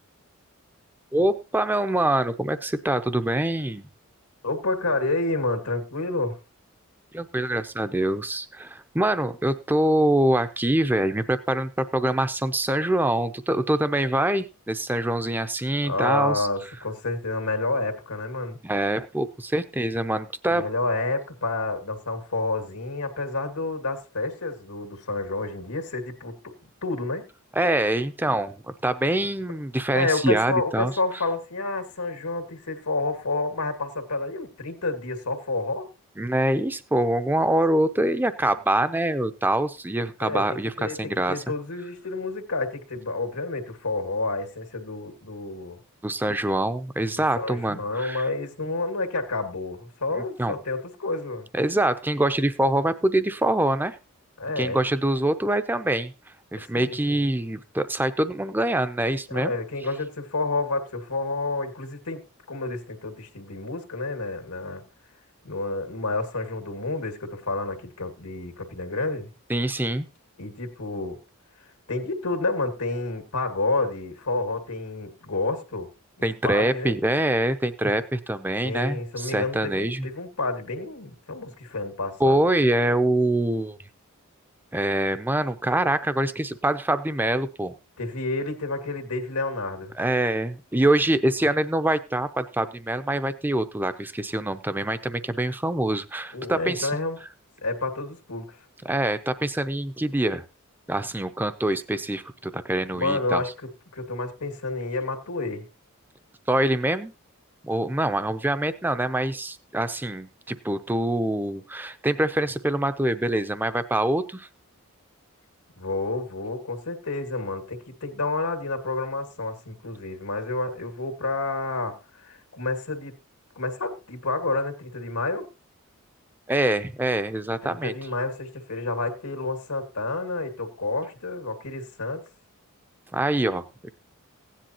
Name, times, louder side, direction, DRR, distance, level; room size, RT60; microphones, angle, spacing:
voice 1, 1.1-3.9 7.1-16.5 18.6-20.7 27.6-30.9 36.2-41.4 46.0-48.3 50.2-50.6 51.5-54.0 54.6-56.1 56.5-59.5 69.5-70.1 76.2-80.1 82.2-83.8 84.7-87.7 90.0-96.9 98.9-100.4 100.9-103.4 106.5-107.1 107.6-114.5 126.5-127.9 133.1-133.9, right 1 dB, 10° right, 11 dB, 0.5 m, -25 dB
voice 2, 4.4-6.4 15.8-18.6 20.5-26.5 26.8-27.3 29.9-35.9 40.2-45.8 47.1-51.5 54.4-54.8 56.7-57.3 59.3-62.2 62.5-64.8 65.4-69.3 70.4-71.2 71.9-75.9 76.2-77.0 78.6-82.4 88.0-89.9 96.3-97.2 97.6-98.6 102.9-103.5 103.9-105.6 115.8-123.1 123.6-125.5 127.6-132.2, left 3 dB, 90° left, 5 dB, 2.2 m, -29 dB
16.5 x 10.0 x 2.9 m, 0.30 s
head